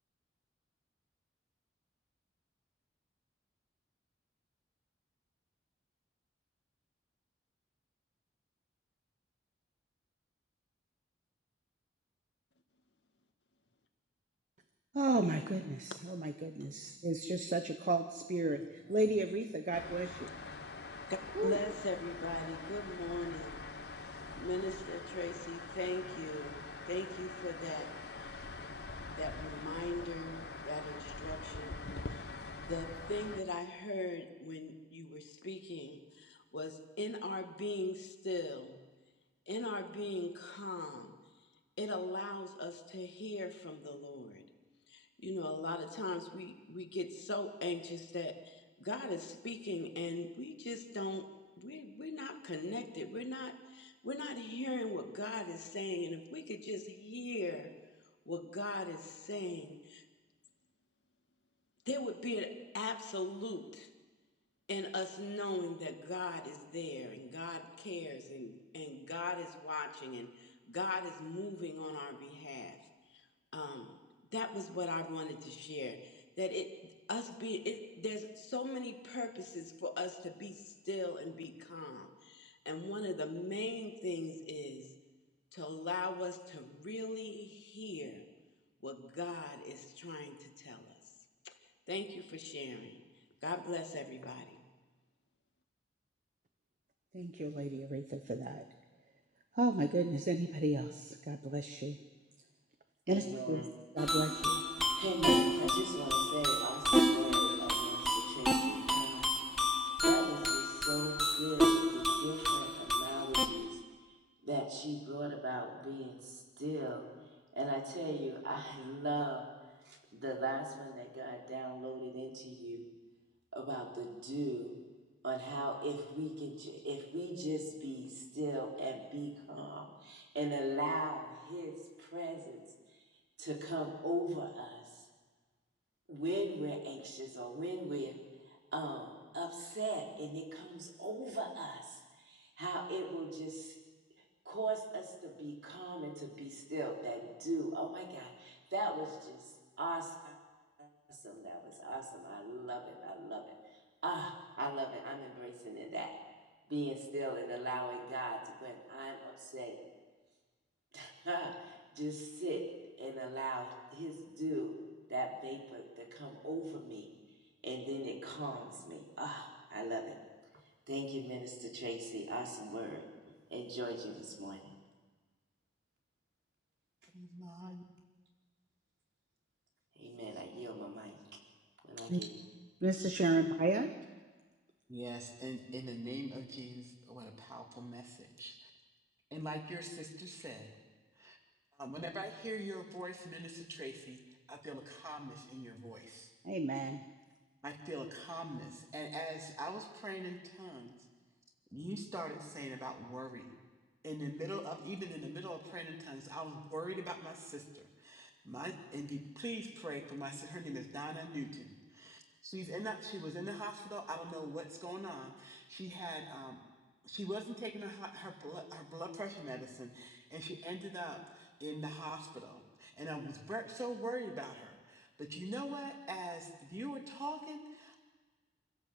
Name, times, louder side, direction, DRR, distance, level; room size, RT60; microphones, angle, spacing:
voice 1, 14.9-20.3 21.3-21.6 97.1-98.6 99.5-102.0 103.1-103.7 103.9-104.6 182.1-182.2 182.8-183.9 196.4-197.0, right 2 dB, 45° right, 8 dB, 0.9 m, -34 dB
sound 1, 19.7-33.4, left 3 dB, 65° left, 1.1 m, -45 dB
voice 2, 21.1-23.6 24.4-27.9 29.2-31.8 32.1-32.3 32.6-38.8 39.5-41.1 41.8-44.4 44.9-51.3 51.6-57.7 58.2-60.0 61.9-63.9 64.7-72.8 73.5-74.0 74.3-84.9 85.5-88.2 88.8-90.9 91.4-91.5 91.9-93.0 93.4-94.6, left 2 dB, 90° left, 6 dB, 1.7 m, -40 dB
voice 3, 103.1-103.7 105.0-109.4 110.0-113.8 114.4-117.0 117.6-119.4 119.8-122.8 123.5-124.7 125.2-132.6 133.4-134.8 136.1-138.1 138.5-142.0 142.2-143.7 144.5-149.4 149.8-150.3 150.8-150.9 151.2-153.5 154.0-156.1 156.7-159.8 160.9-162.6 163.0-164.7 165.1-167.1 167.6-170.1 170.9-173.0 173.5-174.7 180.0-181.2 181.8-182.3, right 1 dB, 80° right, 1 dB, 4.0 m, -39 dB
sound 2, 104.0-113.5, left 1 dB, ahead, 1.7 m, -31 dB
voice 4, 177.1-177.8 184.9-188.7 189.3-190.7 191.2-191.4 191.7-194.2 194.5-196.3 197.6-201.0 201.7-203.5 204.0-216.6 217.0-228.0, right 1 dB, 15° right, 3 dB, 2.3 m, -44 dB
27.0 x 16.5 x 7.7 m, 1.3 s
head